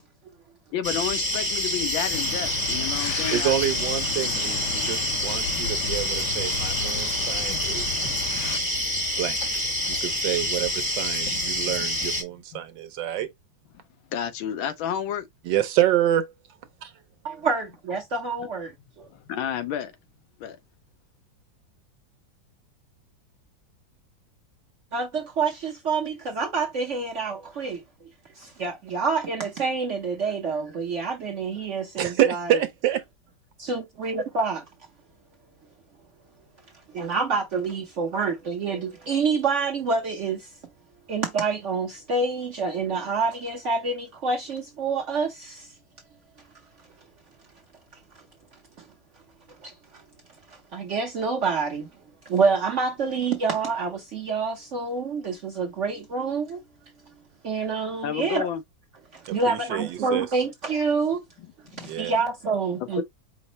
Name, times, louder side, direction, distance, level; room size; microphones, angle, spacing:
voice 1, 0.7-3.5 7.5-7.6 8.2-8.9 9.8-9.9 11.3-11.8 12.5-12.6 14.1-15.3 19.1-19.9 20.4-20.6 58.0-58.6 62.9-63.0, left 9 dB, 90° left, 1.5 m, -31 dB
sound 1, 0.8-12.2, equal, 15° left, 0.7 m, -27 dB
sound 2, 2.1-8.6, left 6 dB, 70° left, 1.1 m, -35 dB
voice 2, 3.3-8.1 9.2-9.4 9.9-13.3 15.4-16.3 16.8-16.9 32.0-33.0 59.2-60.3 61.8-62.1, right 12 dB, 70° right, 1.4 m, -27 dB
voice 3, 17.2-19.1 24.9-28.1 28.4-32.6 33.6-34.6 36.9-40.5 41.1-45.7 48.8-48.9 49.6-50.0 50.5-51.9 52.2-56.6 57.4-58.5 59.1-61.2 61.7-63.0, right 4 dB, 55° right, 0.8 m, -27 dB
5.1 x 2.0 x 4.0 m
omnidirectional pair, 2.1 m